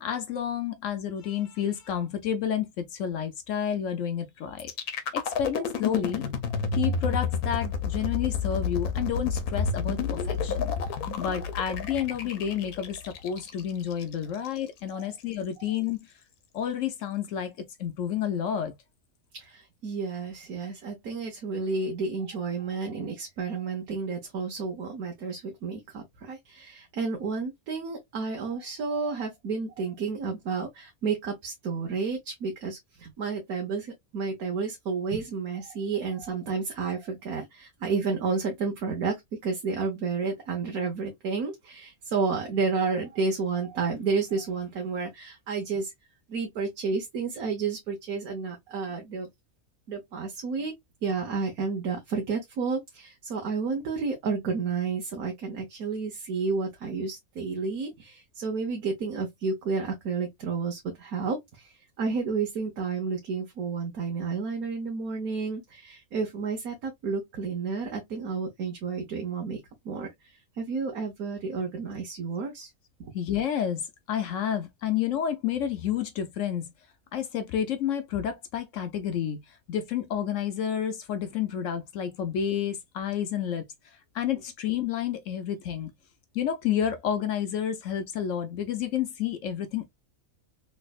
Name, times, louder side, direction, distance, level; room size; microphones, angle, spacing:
voice 1, 0.0-4.7 5.1-6.2 6.7-10.7 11.2-16.1 16.5-17.5 17.8-18.7 73.1-76.7 77.1-83.6 84.1-85.9 86.3-89.9, left 9 dB, 70° left, 0.9 m, -30 dB
sound 1, 4.6-14.6, left 5 dB, 85° left, 1.3 m, -30 dB
voice 2, 19.3-39.2 39.4-45.9 46.3-49.3 49.9-50.7 51.0-61.7 62.0-69.6 69.8-70.1 70.6-72.7 73.0-73.1, right 4 dB, 80° right, 1.4 m, -31 dB
3.4 x 3.1 x 2.4 m
omnidirectional pair, 1.5 m